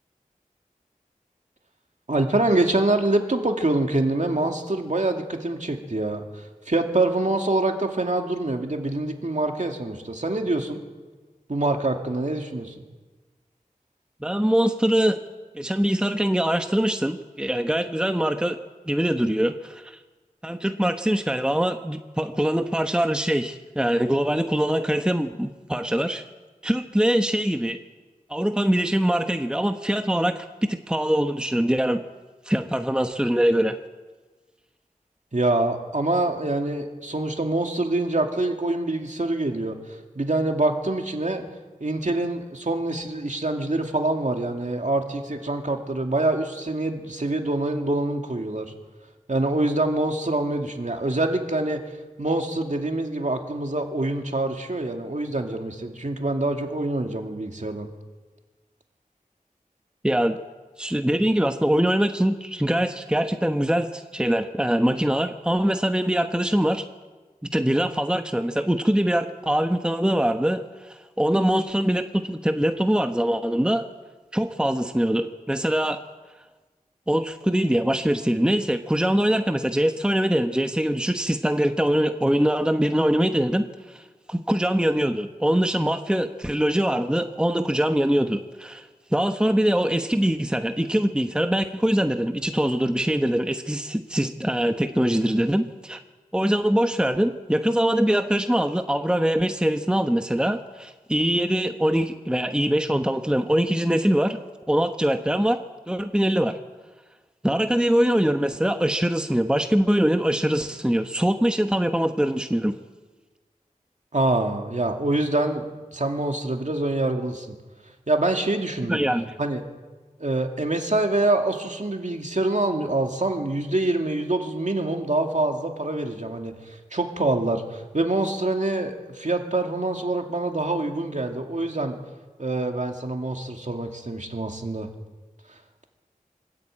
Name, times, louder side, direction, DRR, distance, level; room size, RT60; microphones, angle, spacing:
voice 1, 2.1-10.8 11.5-12.8 35.3-41.4 41.8-48.7 49.3-51.8 52.2-57.9 114.1-115.6 115.9-117.6 118.1-119.0 119.4-119.6 120.2-132.0 132.4-134.9 135.5-135.6, right 2 dB, 55° right, 3 dB, 2.4 m, -25 dB
voice 2, 14.2-15.2 15.5-18.6 18.9-20.0 20.4-26.2 26.6-27.8 28.3-32.0 32.5-33.8 60.0-60.4 60.8-66.8 67.4-73.9 74.3-76.0 77.1-88.9 89.1-96.0 96.3-104.4 104.7-105.6 105.9-106.6 107.4-112.8 118.9-119.3, equal, 5° right, 6 dB, 1.0 m, -23 dB
24.0 x 13.0 x 8.9 m, 1.3 s
wide cardioid pair, 50°, 14 cm